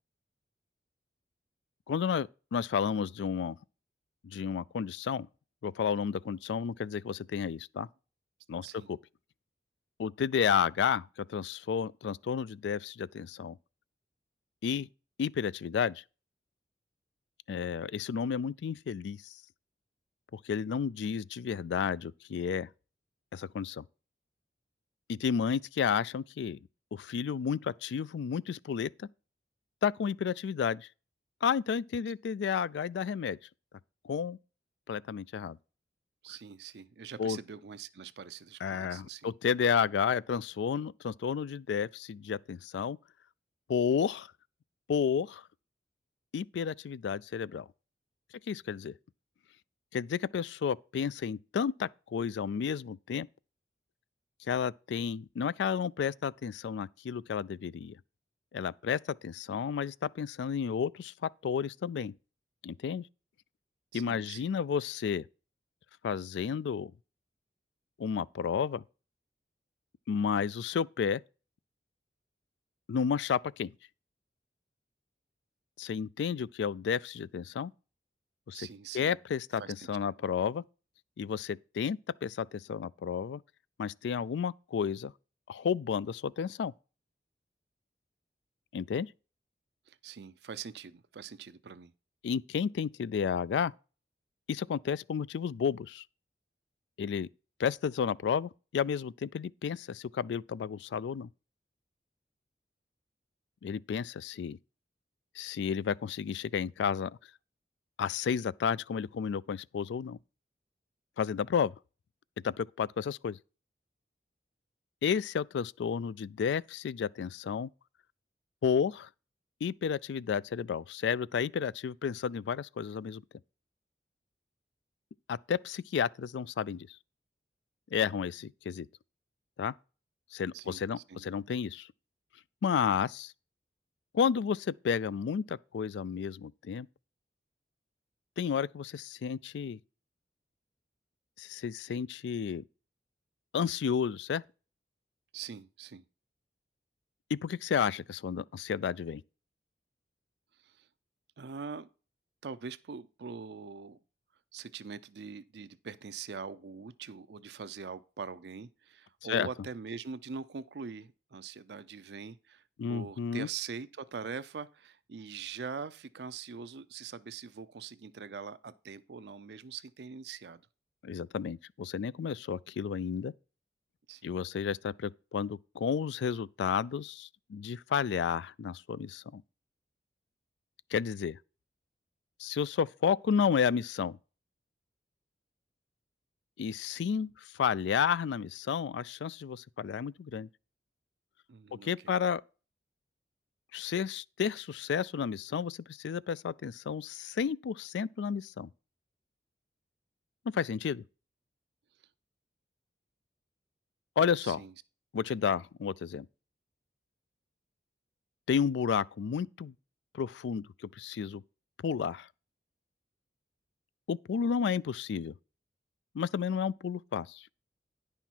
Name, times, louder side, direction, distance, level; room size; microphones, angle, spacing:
voice 1, 1.9-3.6 4.2-5.3 5.6-7.9 8.5-9.0 10.0-13.6 14.6-14.9 15.2-16.0 17.5-19.4 20.3-22.7 23.3-23.8 25.1-26.6 26.9-29.1 29.8-30.9 31.4-33.4 34.0-34.4 34.9-35.6 37.2-37.4 38.6-43.0 43.7-44.3 44.9-45.4 46.3-47.7 48.5-48.9 49.9-53.3 54.5-58.0 58.5-62.1 62.6-63.1 63.9-65.2 66.0-66.9 68.0-68.8 70.1-71.2 72.9-73.7 75.8-77.7 78.5-78.7 78.9-79.6 79.9-80.6 81.2-83.4 83.8-85.1 85.5-86.7 88.7-89.1 92.2-93.7 94.5-96.0 97.0-97.3 97.6-101.3 103.6-104.6 105.4-107.2 108.0-110.2 111.2-111.7 112.4-113.4 115.0-117.7 118.6-119.1 119.6-123.2 125.3-126.9 127.9-128.9 129.6-129.7 130.3-131.9 132.6-133.3 134.1-136.9 138.4-139.8 141.4-142.6 143.5-144.4 147.3-149.2 159.3-159.5 162.8-163.5 171.0-173.3 174.2-179.4 180.9-181.4 182.4-184.2 186.6-187.3 187.6-190.5 191.8-192.4 193.7-198.7 200.5-201.0 204.2-204.6 205.1-206.3 208.5-209.7 210.1-210.7 210.9-211.4 211.8-212.3 214.1-215.4 216.1-217.4, left 7 dB, 85° left, 0.3 m, -31 dB
voice 2, 36.2-39.3 63.9-64.5 78.5-79.2 79.6-79.7 80.0-80.1 89.9-91.9 130.5-131.2 145.3-146.0 150.6-150.9 151.4-151.9 152.4-154.0 154.5-162.6 162.9-170.6 174.1-174.4 191.5-192.1 204.4-204.7, right 6 dB, 75° right, 0.5 m, -43 dB
10.0 x 5.7 x 4.5 m
head